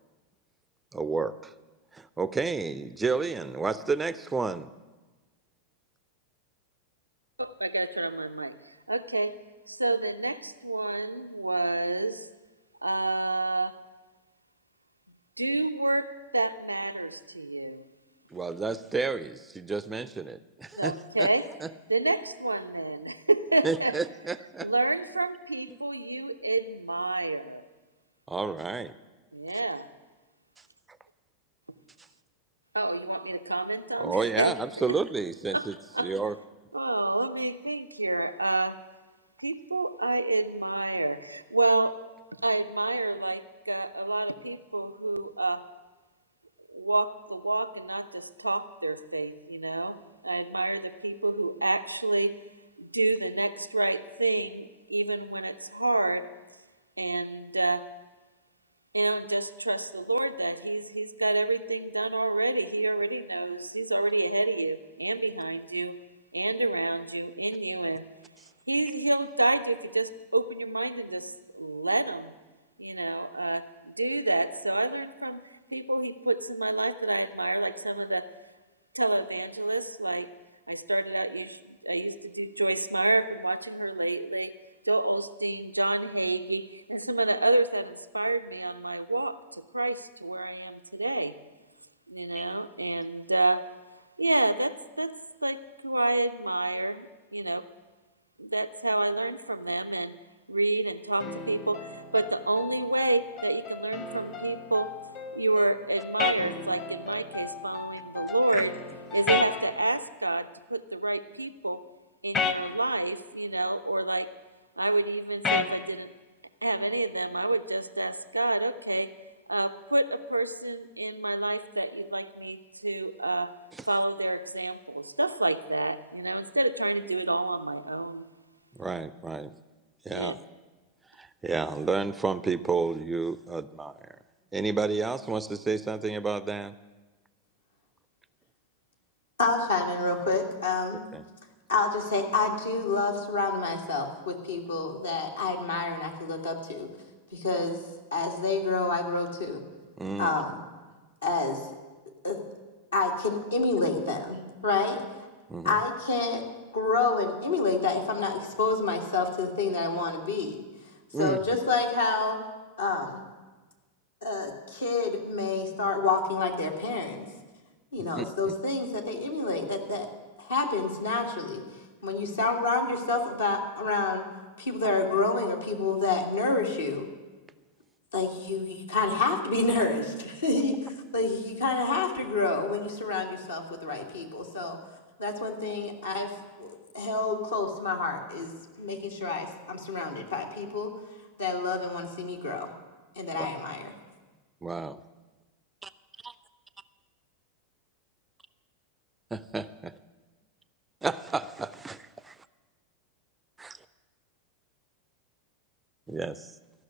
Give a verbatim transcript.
A work. Okay, Jillian, what's the next one? Oh, I gotta turn on my mic. Okay, so the next one was uh, do work that matters to you. Well, that's Terry's. You just mentioned it. Okay, the next one then. Learn from people you admire. All right. Yeah. Oh, you want me to comment on Oh, that? yeah, absolutely, since it's your... Oh, let me think here. Uh, people I admire. Well, I admire like uh, a lot of people who uh, walk the walk and not just talk their faith, you know. I admire the people who actually do the next right thing even when it's hard, and uh, and just trust the Lord that he's he's got everything done already. He already knows. He's already ahead of you and behind you and around you, in you, and he he'll guide you if you just open your mind and just let him, you know, uh, do that. So I learned from people he puts in my life that I admire, like some of the televangelists. Like I started out, I used to do Joyce Meyer. I've been watching her lately. Joel Osteen, John Hagee, and some of the others that inspired me on my walk to Christ, to where I am today. You know, and uh, yeah, that's that's like who I admire. You know, that's how I learn from them and read and talk to people. But the only way that you can learn from people you are admired, like in my case, following the Lord, is I have to ask God to put the right people in your life. You know, or like. I would even, if I didn't have any of them, I would just ask God, okay, uh, put a person in my life that you'd like me to uh, follow their example, stuff like that, you know, instead of trying to do it all on my own. Right, right. Yeah. Yeah, learn from people you admire. Anybody else wants to say something about that? I'll chime in real quick. Um, okay. I'll just say I do love surrounding myself with people that I admire and I can look up to, because as they grow, I grow too. Mm. Um, as uh, I can emulate them, right? Mm-hmm. I can't grow and emulate that if I'm not exposing myself to the thing that I want to be. So mm. just like how um, a kid may start walking like their parents, you know, it's those things that they emulate that that. happens naturally. When you surround yourself about around people that are growing or people that nourish you, like you, you kind of have to be nourished. Like you kind of have to grow when you surround yourself with the right people. So that's one thing I've held close to my heart, is making sure I, I'm surrounded by people that love and want to see me grow and that wow. I admire. Wow. Yes.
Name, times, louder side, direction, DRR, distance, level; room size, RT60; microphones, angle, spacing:
voice 1, 0.9-1.5 1.9-4.7 18.3-21.3 21.6-21.7 23.6-24.7 25.7-25.8 28.3-28.9 34.0-35.8 36.0-36.4 92.3-92.6 108.5-108.6 123.7-123.8 128.8-129.5 130.1-130.4 131.2-134.2 134.5-136.7 141.1-141.2 150.0-150.4 155.5-155.8 161.1-161.4 168.2-168.5 194.6-195.0 199.3-199.7 201.0-202.3 203.6-203.8 206.1-206.5, right 4 dB, 10° right, 15 dB, 0.4 m, -31 dB
voice 2, 7.4-8.5 8.9-9.3 9.7-12.3 12.8-13.8 15.4-17.8 20.8-21.4 21.9-23.9 24.6-27.6 29.3-29.9 32.7-34.6 35.5-35.7 35.9-36.1 36.7-38.8 39.4-42.0 42.4-45.7 46.7-52.4 52.8-56.3 57.0-57.9 58.9-66.0 66.3-68.0 68.7-72.3 72.8-75.4 75.7-78.3 78.9-80.3 80.7-84.6 84.9-91.3 92.1-93.7 94.2-95.1 95.4-97.7 98.4-100.1 100.5-104.9 105.3-108.8 109.1-111.8 112.2-114.3 114.8-116.1 116.6-119.1 119.5-123.5 123.9-128.2 130.1-130.3, right 2 dB, 85° right, 10 dB, 0.4 m, -28 dB
sound 1, 101.2-110.1, left 4 dB, 45° left, 1.4 m, -41 dB
sound 2, 106.2-106.4 109.3-109.5 112.3-112.6 115.4-115.7, left 5 dB, 25° left, 0.9 m, -25 dB
voice 3, 139.4-141.0 141.7-146.9 147.3-147.8 148.1-149.6 150.2-150.6 151.2-151.6 152.2-152.4 152.9-155.0 155.6-156.4 156.7-160.6 161.2-162.4 162.8-163.2 164.2-167.2 167.9-170.1 170.4-171.6 172.0-174.2 174.6-177.1 178.1-184.8 185.2-186.3 186.6-188.5 188.8-190.9 191.4-192.7 193.2-193.9, left 3 dB, 70° left, 1 dB, 1.7 m, -28 dB
14.0 x 6.3 x 9.8 m, 1.2 s
figure-of-eight pair, 90°, 0 cm